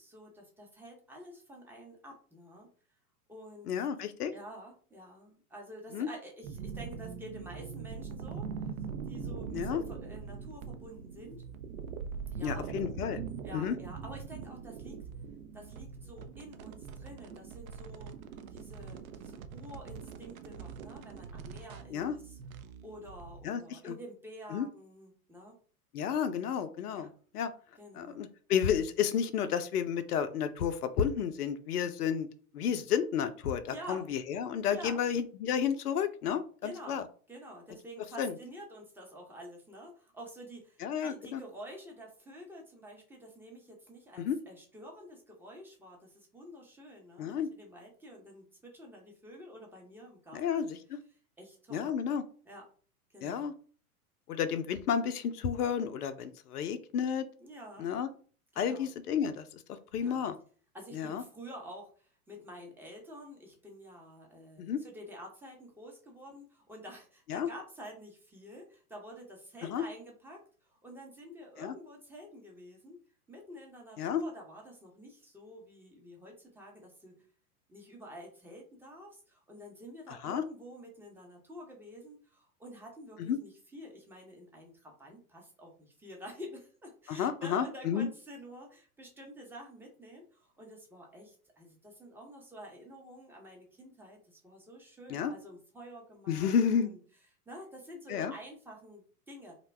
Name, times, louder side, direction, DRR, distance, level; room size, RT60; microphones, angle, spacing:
voice 1, 0.0-2.7 3.3-3.8 4.3-8.5 9.1-11.4 12.3-12.7 13.4-15.0 15.5-18.1 18.5-25.6 26.9-27.1 27.8-28.2 33.7-34.1 34.7-35.1 36.6-37.0 37.3-50.4 51.4-51.9 52.4-52.6 53.1-53.5 57.4-57.9 58.5-58.9 59.9-60.3 60.7-70.4 70.7-73.0 73.3-77.1 77.7-97.0 97.5-99.5, equal, 5° right, -1 dB, 0.7 m, -49 dB
voice 2, 3.7-4.3 5.9-6.1 9.5-9.8 12.4-13.2 13.5-13.8 21.9-22.1 23.4-23.9 24.5-24.7 25.9-27.1 27.3-27.5 27.9-32.3 32.5-37.0 38.2-38.3 40.8-41.4 44.2-44.4 47.2-47.5 50.3-51.0 51.7-52.2 53.2-53.5 54.3-57.3 57.8-58.1 58.6-59.6 59.9-60.4 60.9-61.2 64.6-64.8 67.3-67.5 69.6-69.8 71.6-71.7 74.0-74.2 80.1-80.4 83.2-83.4 87.1-88.1 95.1-95.3 96.3-96.9 98.1-98.3, left 8 dB, 80° left, 10 dB, 0.5 m, -31 dB
sound 1, 6.4-23.4, right 6 dB, 65° right, 0.5 m, -42 dB
2.5 x 2.1 x 3.2 m, 0.41 s
hypercardioid pair, 100°, 45 cm